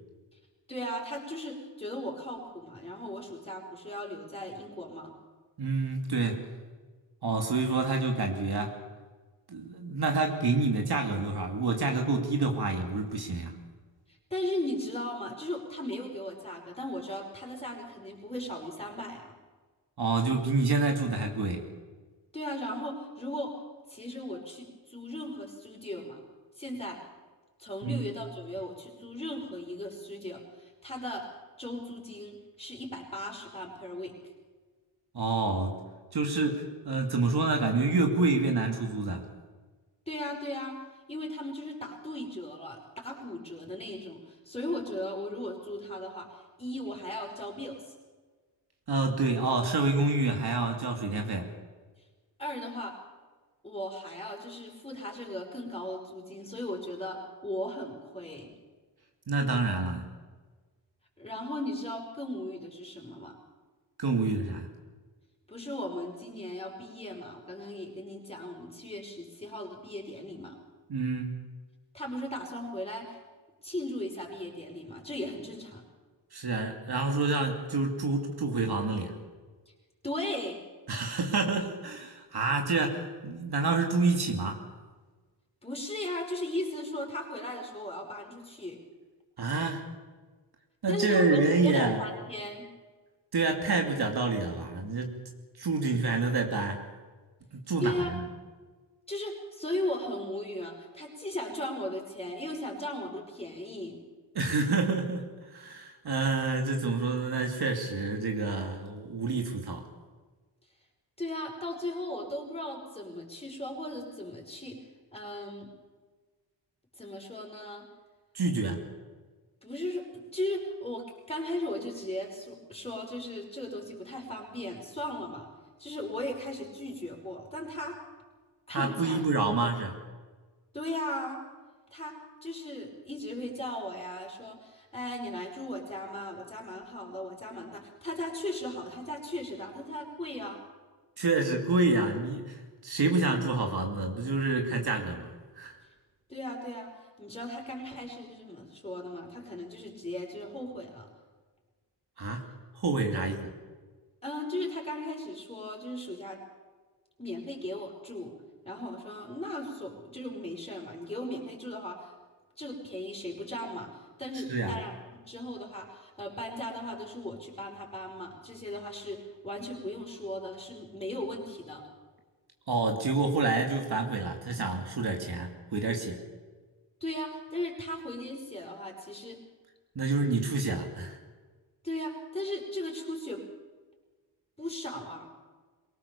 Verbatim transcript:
对啊，他就是觉得我靠谱嘛，然后我暑假不是要留在英国吗？嗯，对，哦，所以说他就感觉，呃那他给你的价格是多少？如果价格够低的话，也不是不行呀。但是你知道吗？就是他没有给我价格，但我知道他的价格肯定不会少于三百啊。哦，就比你现在住的还贵。对啊，然后如果其实我去租任何 studio 嘛，现在从六月到嗯，九月，我去租任何一个 studio，它的周租金是一百八十万 per week。哦，就是呃，怎么说呢？感觉越贵越难出租的。对呀，对呀，因为他们就是打对折了，打骨折的那一种，所以我觉得我如果租它的话，一我还要交 bills，呃，对，哦，社会公寓还要交水电费。二的话我还要就是付他这个更高的租金，所以我觉得我很亏。那当然了，然后你知道更无语的是什么吗？更无语的啥？不是我们今年要毕业嘛？我刚刚也跟你讲，我们七月十七号的毕业典礼嘛。嗯，他不是打算回来庆祝一下毕业典礼嘛？这也很正常。是啊，然后说让就是住住回房子里。对，啊，这难道是住一起吗？不是呀，就是意思说他回来的时候我要搬出去，啊，那这但是他回来人也两三天。对啊，太不讲道理了吧？你这住进去还能再搬，住哪对呀，儿啊？就是所以我很无语啊。他既想赚我的钱，又想占我的便宜。嗯，这怎么说呢？那确实这个无力吐槽。对呀，到最后我都不知道怎么去说，或者怎么去，嗯，怎么说呢？拒绝。不是说，就是我刚开始我就直接说说，就是这个东西不太方便，算了吧。就是我也开始拒绝过，但他他不依不很残忍。饶吗？是。对呀，他就是一直会叫我呀，说，哎，你来住我家嘛，我家蛮好的，我家蛮大，他家确实好，他家确实大，他家贵呀。确实贵呀，你谁不想住好房子？不就是看价格吗？对呀，对呀，你知道他刚开始是怎么说的吗？他可能就是直接就是后悔了。啊，后悔啥意思？嗯，就是他刚开始说，就是暑假免费给我住，然后我说那所就是没事儿嘛，你给我免费住的话，这个便宜谁不占嘛？但是当是呀。然之后的话，呃，搬家的话都是我去帮他搬嘛，这些的话是完全不用说的，是没有问题的。哦，结果后来就反悔了，他想收点钱，回点血，对呀，但是他回点血的话，其实那就是你出血了。对呀，但是这个出血不少啊。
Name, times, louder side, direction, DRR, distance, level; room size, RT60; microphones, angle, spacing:
voice 1, 0.7-5.1 14.3-19.3 22.3-23.6 23.9-26.2 26.6-27.0 27.6-31.3 31.6-34.1 40.1-40.8 41.1-48.0 52.4-53.0 53.6-58.5 61.2-63.4 65.5-70.6 71.9-73.2 73.6-75.8 80.0-80.6 85.6-88.8 90.9-92.7 97.8-98.1 99.1-104.0 111.2-114.8 115.1-115.7 117.0-117.8 119.6-125.5 125.8-128.0 128.7-129.2 129.6-129.7 130.7-131.4 131.9-132.2 132.4-140.6 146.3-146.9 147.2-151.1 153.1-153.2 154.2-156.4 157.2-158.4 158.7-162.1 162.6-171.8 177.0-179.4 181.8-183.4 184.6-185.3, left 1 dB, 15° left, 1 dB, 5.6 m, -37 dB
voice 2, 5.6-6.5 7.2-8.7 9.5-13.6 20.0-21.7 27.8-28.1 35.1-35.8 36.1-39.3 48.9-51.5 59.3-60.0 64.0-64.7 70.9-71.5 76.3-79.1 80.9-84.6 89.4-89.8 90.8-92.0 93.3-95.2 95.6-96.8 97.5-98.3 104.3-109.8 118.3-118.8 128.7-129.9 141.2-145.3 145.6-145.8 152.2-152.4 152.8-153.5 164.5-164.8 172.7-176.2 179.9-181.2, right 3 dB, 60° right, 3 dB, 2.7 m, -28 dB
23.0 x 18.5 x 7.0 m, 1.4 s
cardioid pair, 80°, 44 cm